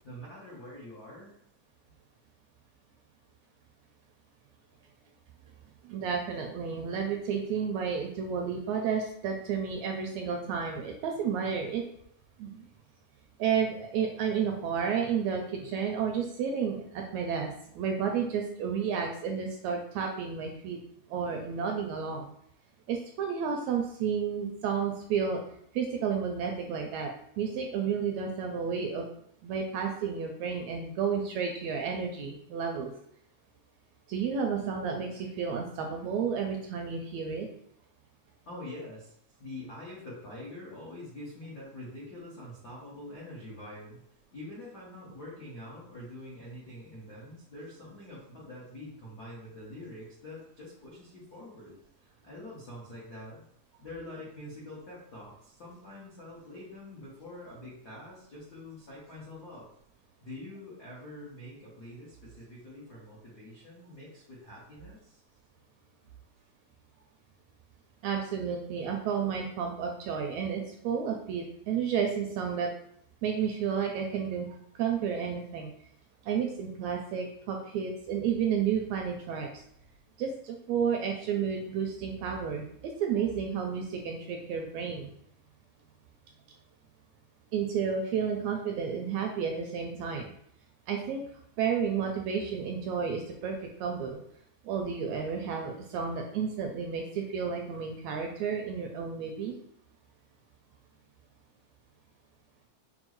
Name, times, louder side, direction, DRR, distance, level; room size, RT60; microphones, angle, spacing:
voice 1, 0.0-1.3 38.4-39.1 39.4-44.0 44.3-51.7 52.0-53.4 53.8-59.7 60.2-65.2, left 1 dB, 85° left, -8 dB, 0.8 m, -45 dB
voice 2, 5.8-11.8 12.4-12.7 13.4-20.8 21.1-22.3 22.9-25.4 25.7-27.1 27.4-29.1 29.4-32.9 34.1-37.5 68.0-72.7 73.2-74.5 74.8-75.7 76.3-79.5 80.2-82.6 83.0-85.1 87.5-90.3 90.9-91.2 91.6-94.2 94.6-99.5, right 7 dB, 80° right, 2 dB, 1.6 m, -31 dB
6.0 x 2.1 x 3.0 m, 0.69 s
omnidirectional pair, 3.5 m